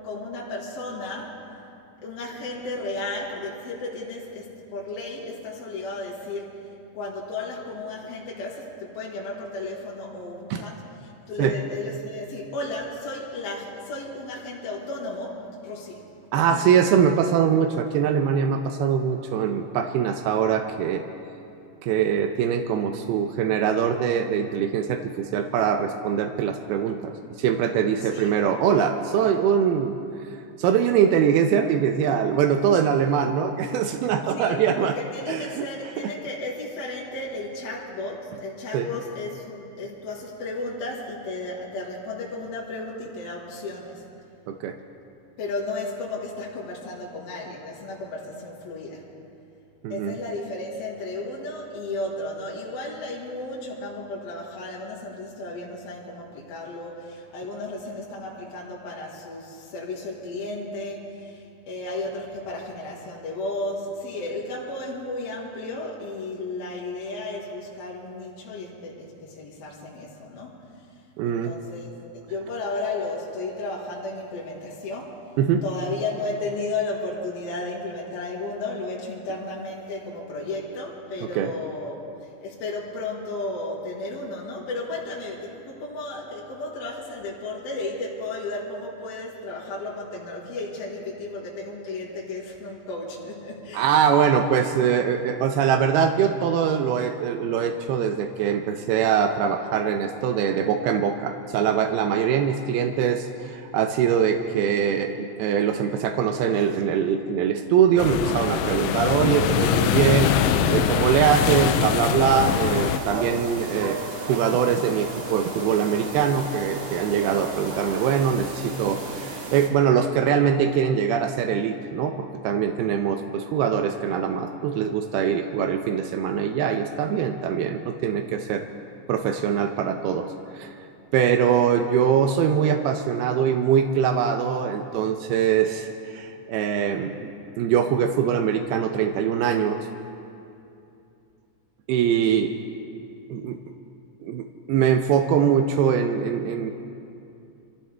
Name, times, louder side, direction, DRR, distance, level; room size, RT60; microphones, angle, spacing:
voice 1, 0.0-1.5 2.0-6.6 6.9-16.0 16.4-16.7 28.0-28.3 34.3-44.0 45.4-49.1 49.9-70.6 71.2-75.2 75.6-82.0 82.4-93.9 94.8-94.9, left 2 dB, 60° left, -4 dB, 3.4 m, -34 dB
voice 2, 16.3-21.0 21.8-30.0 30.6-34.9 35.3-35.7 36.0-36.1 38.7-38.9 44.5-44.8 49.8-50.2 71.2-71.5 75.4-75.6 81.2-81.5 93.7-110.3 110.7-128.7 129.1-130.3 130.5-130.7 131.1-139.9 141.9-142.5 143.3-143.6 144.2-146.7, right 8 dB, 80° right, 5 dB, 2.2 m, -23 dB
sound 1, 108.0-113.0, left 9 dB, 85° left, 2.9 m, -23 dB
sound 2, 112.3-119.7, right 3 dB, 65° right, 1.3 m, -35 dB
26.5 x 14.5 x 3.4 m, 2.7 s
omnidirectional pair, 5.2 m